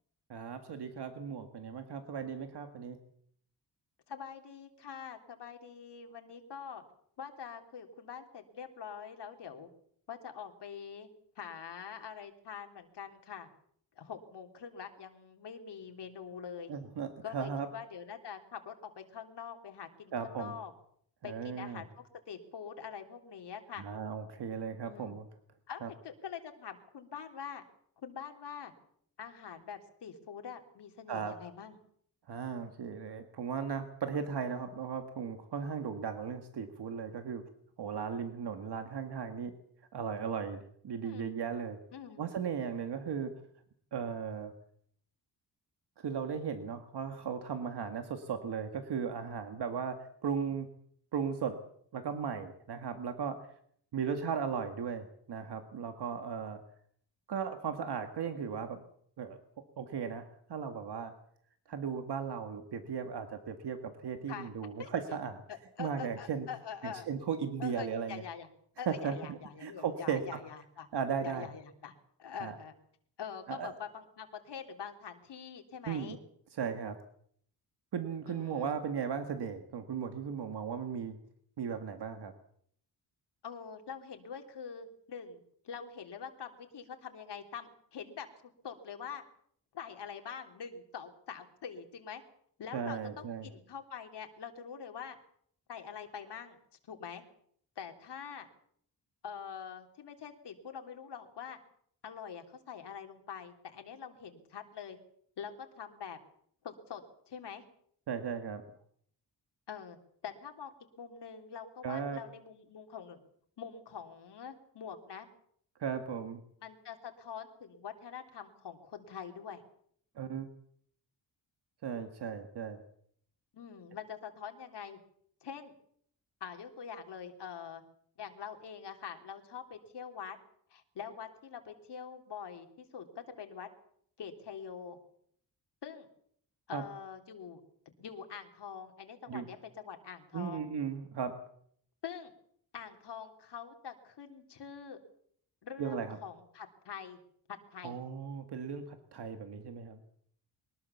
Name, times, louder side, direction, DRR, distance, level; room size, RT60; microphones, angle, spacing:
voice 1, 0.3-3.0 16.7-17.7 20.1-20.5 21.2-21.8 23.8-25.3 25.8-25.9 31.1-31.3 32.3-37.4 37.8-39.5 39.9-41.8 42.2-43.3 43.9-44.5 46.0-50.7 51.1-51.6 51.9-53.5 53.9-56.6 57.3-58.8 59.2-59.4 59.8-61.1 61.7-65.4 65.8-66.5 66.8-68.2 68.9-70.2 70.9-71.5 72.4-72.6 73.5-73.7 75.9-76.2 76.6-77.0 77.9-81.2 81.6-82.3 92.7-93.5 108.1-108.6 111.8-112.2 115.8-116.4 120.2-120.5 121.8-122.8 136.7-136.8 139.3-139.5 140.3-141.4 145.8-146.2 147.8-150.0, right 6 dB, 65° right, 7 dB, 1.9 m, -36 dB
voice 2, 4.1-6.8 7.2-9.7 10.1-11.1 11.3-13.5 14.0-16.7 17.2-20.7 21.2-23.8 24.8-25.1 25.7-27.6 28.0-28.7 29.2-31.8 41.0-41.3 41.9-42.2 64.3-64.5 64.8-64.9 65.5-67.1 67.6-68.5 68.8-70.9 71.2-72.7 73.2-76.2 78.3-78.7 83.4-89.2 89.7-92.2 92.6-95.2 95.7-96.6 96.9-97.2 97.8-98.5 99.2-101.6 102.0-105.0 105.4-106.2 106.6-107.6 109.7-110.0 110.2-110.7 111.0-113.2 113.6-115.3 116.6-119.6 123.5-125.0 125.4-125.7 126.4-127.8 128.2-130.4 130.7-133.7 134.2-135.0 135.8-136.1 136.7-140.7 142.0-142.3 142.7-145.0 145.6-147.2 147.7-148.0, left 7 dB, 70° left, 5 dB, 3.2 m, -45 dB
23.0 x 20.0 x 7.1 m, 0.66 s
wide cardioid pair, 170°, 42 cm